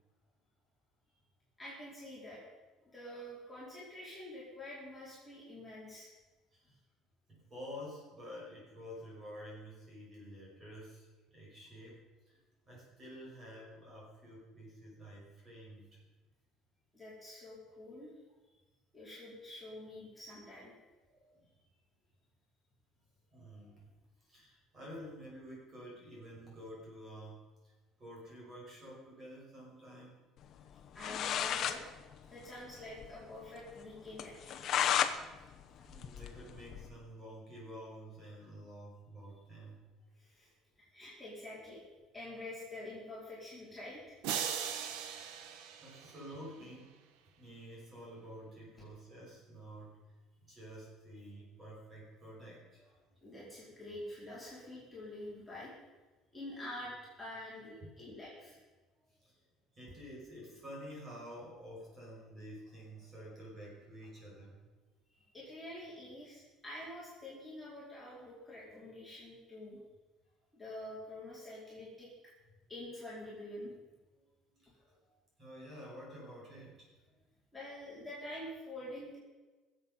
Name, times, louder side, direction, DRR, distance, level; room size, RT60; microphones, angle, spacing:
voice 1, 1.6-2.4 2.9-6.1 16.9-18.1 18.9-20.7 30.9-31.8 32.3-34.8 40.2-41.8 42.1-44.2 53.2-55.7 56.3-58.6 65.1-69.8 70.5-72.1 72.7-73.7 77.5-79.2, left 1 dB, 5° left, -8 dB, 4.6 m, -47 dB
voice 2, 7.3-12.4 12.7-16.0 21.1-21.5 23.3-23.9 24.3-30.2 32.3-32.5 35.4-35.5 35.9-39.9 44.8-45.3 45.8-46.9 47.4-50.0 50.4-53.1 57.8-57.9 59.1-59.4 59.8-64.6 74.2-74.3 74.5-76.9, equal, 25° right, -3 dB, 5.8 m, -50 dB
sound 1, 30.7-30.8 31.0-31.8 32.1-32.2 32.5-32.6 33.0-33.1 33.5-33.6 34.2-35.1 35.5-36.9, left 9 dB, 45° left, 0.9 m, -33 dB
sound 2, 44.2-46.6, right 8 dB, 90° right, 1.3 m, -39 dB
21.5 x 8.0 x 5.7 m, 1.2 s
cardioid pair, 160°, 0 cm